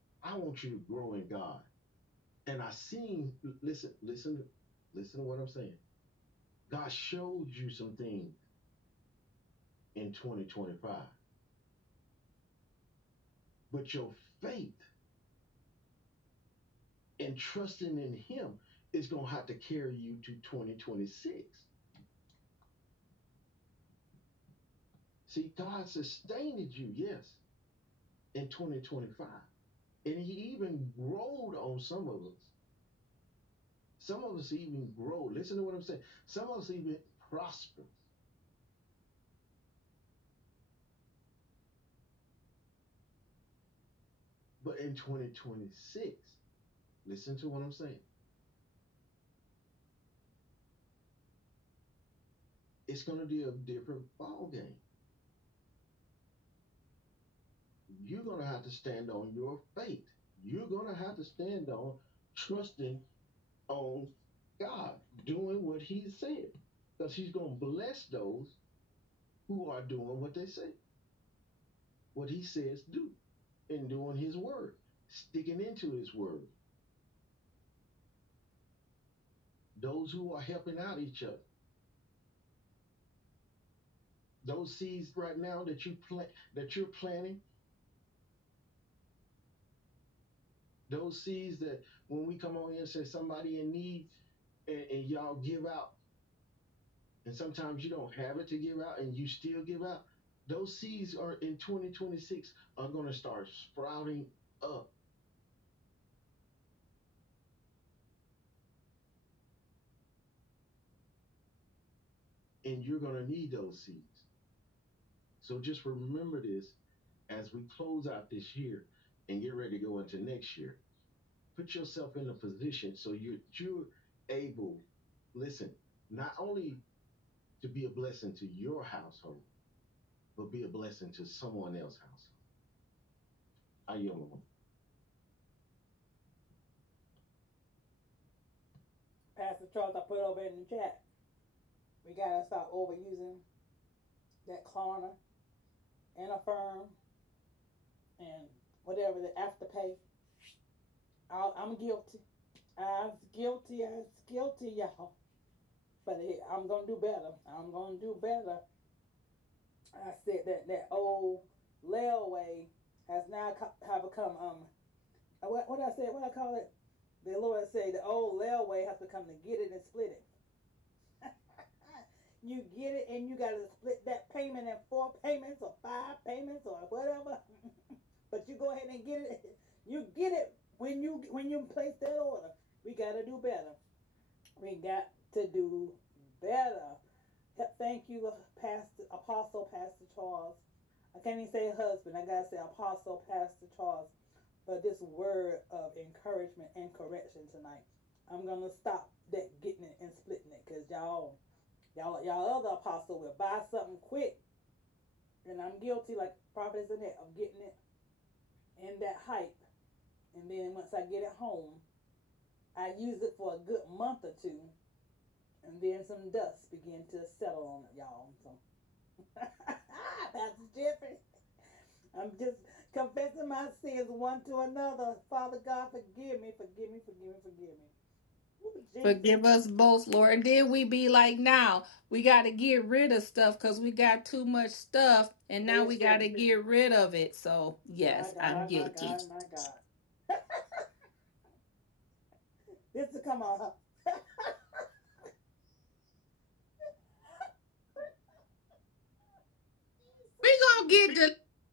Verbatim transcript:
I want you to grow in God. And I seen, listen, listen, listen to what I'm saying. God showed you some things in twenty twenty-five. But your faith and trusting in him is going to have to carry you to twenty twenty-six. See, God sustained you, yes, in twenty twenty-five. And he even growed on some of us. Some of us even grow. Listen to what I'm saying. Some of us even prosper. But in twenty twenty-six, listen to what I'm saying. It's going to be a different ball game. You're going to have to stand on your faith. You're going to have to stand on trusting on God, doing what he said. Because he's going to bless those who are doing what they say. What he says do. And doing his word. Sticking into his word. Those who are helping out each other. Those seeds right now that you plant, that you're planting. Those seeds that when we come on here and say somebody in need and, and y'all give out, and sometimes you don't have it to give out and you still give out, those seeds are in twenty twenty-six are going to start sprouting up. And you're going to need those seeds. So just remember this as we close out this year and get ready to go into next year. Put yourself in a position so you're, you're able, listen, not only to be a blessing to your household, but be a blessing to someone else's household. I yield my mic. Pastor Charles, I put over in the chat. We got to stop overusing that Klarna and Affirm and whatever the Afterpay. I'll, I'm guilty. I'm guilty. I'm guilty, y'all. But it, I'm going to do better. I'm going to do better. I said that that old layaway has now co- have become, um, what, what I said, what I call it? The Lord said the old layaway has become to get it and split it. You get it and you got to split that payment in four payments or five payments or whatever. But you go ahead and get it. You get it when you when you place that order. We got to do better. We got to do better. Thank you, Pastor Apostle Pastor Charles. I can't even say husband. I got to say Apostle Pastor Charles for this word of encouragement and correction tonight. I'm going to stop that getting it and splitting it because y'all... Y'all, y'all other apostle will buy something quick. And I'm guilty, like Prophet Annette, of getting it in that hype. And then once I get it home, I use it for a good month or two. And then some dust begin to settle on it, y'all. So, that's different. I'm just confessing my sins one to another. Father God, forgive me, forgive me, forgive me, forgive me. Ooh, forgive us both, Lord. And then we be like, now we got to get rid of stuff because we got too much stuff, and now we got to get rid of it. So yes, my God, I'm guilty. My God, my God. This is come on. We gonna get the.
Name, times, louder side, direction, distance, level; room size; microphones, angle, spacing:
voice 1, 0.2-1.7 2.5-4.4 4.9-5.8 6.7-8.3 9.9-11.1 13.7-14.9 17.2-18.5 18.9-21.6 25.3-27.4 28.3-29.5 30.0-32.3 34.0-37.8 44.6-46.1 47.0-48.0 52.9-54.8 57.9-60.0 60.4-61.9 62.3-63.0 63.7-64.1 64.6-66.5 67.0-68.5 69.5-70.7 72.1-73.1 73.7-74.7 75.1-76.5 79.8-81.4 84.4-87.4 90.9-94.0 94.7-95.9 97.2-100.0 100.5-104.3 104.6-104.8 112.6-114.0 115.4-116.7 117.3-118.8 119.3-120.7 121.6-123.9 124.3-124.8 125.3-125.7 126.1-126.8 127.6-129.4 130.4-132.3 133.9-134.4, equal, 45° left, 1.1 m, -41 dB
voice 2, 139.4-141.0 142.0-143.4 144.5-145.2 146.2-146.9 148.2-148.5 148.8-150.0 150.4-150.5 151.3-152.2 152.8-155.1 156.1-158.6 159.9-161.4 161.8-162.7 163.1-164.7 165.4-166.7 167.2-170.2 171.2-171.3 171.8-172.0 172.4-177.7 178.3-179.5 179.9-182.5 182.8-183.7 184.6-185.0 185.3-186.0 186.4-187.0 187.6-190.5 191.1-193.5 193.8-194.1 194.7-197.8 198.3-201.3 202.0-204.4 205.4-207.7 208.8-209.5 210.3-211.8 212.7-214.7 215.6-218.6 219.4-221.2 221.6-221.8 222.1-227.9 228.6-229.3 235.6-236.2 238.0-239.7 240.3-240.9 242.7-243.7 244.1-245.0 246.8-246.9 247.2-247.5 248.0-248.1 250.4-250.5, left 1 dB, 20° left, 0.7 m, -39 dB
voice 3, 229.0-231.8 232.1-239.1 250.4-251.3, left 5 dB, 85° left, 0.5 m, -26 dB
3.4 x 3.1 x 4.1 m
head